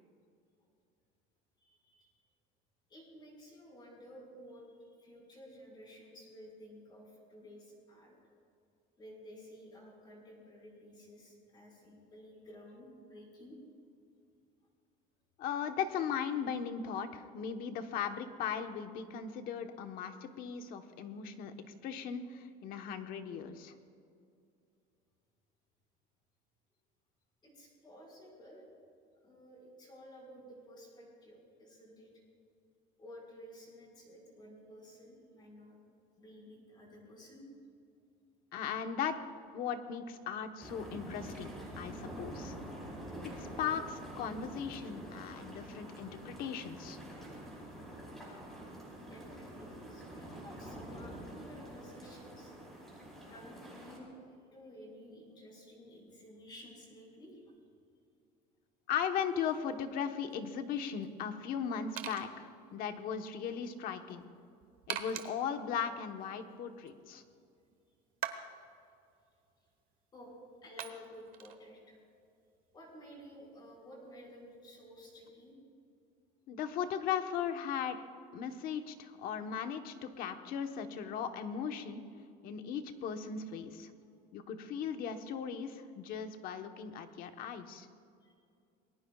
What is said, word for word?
It makes you wonder what future generations will think of today's art. Will they see our contemporary pieces as equally groundbreaking? Uh, that's a mind bending thought. Maybe the fabric pile will be considered a masterpiece of emotional expression in a hundred years. It's possible. Uh, it's all about the perspective, isn't it? What resonates with one person might not be with the other person. And that's what makes art so interesting, I suppose. It sparks conversation and different interpretations. Definitely. So it's sparking conversations. Have you been to any interesting exhibitions lately? I went to a photography exhibition a few months back that was really striking. It was all black and white portraits. Oh, I love a good portrait. What made you? Uh, what made them so striking? The photographer had messaged or managed to capture such a raw emotion in each person's face. You could feel their stories just by looking at their eyes.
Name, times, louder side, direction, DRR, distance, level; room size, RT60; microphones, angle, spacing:
voice 1, 1.6-2.2 2.9-8.1 9.0-13.6 27.4-28.7 29.2-32.1 33.0-35.8 36.2-37.4 49.0-52.5 53.3-57.8 68.5-68.6 70.1-72.0 72.7-75.5 84.0-84.1 88.2-88.3, equal, 20° left, -1 dB, 5.0 m, -53 dB
voice 2, 15.4-21.5 21.8-23.7 38.5-39.1 39.5-42.5 43.4-47.0 58.9-64.2 64.9-67.2 76.5-78.0 78.3-82.0 82.4-83.9 84.3-87.9, left 7 dB, 50° left, 6 dB, 1.1 m, -38 dB
sound 1, 40.6-54.0, right 1 dB, ahead, 5.2 m, -47 dB
sound 2, 59.5-75.4, right 9 dB, 45° right, 1.1 m, -48 dB
28.0 x 21.0 x 2.4 m, 2.5 s
cardioid pair, 170°, 19 cm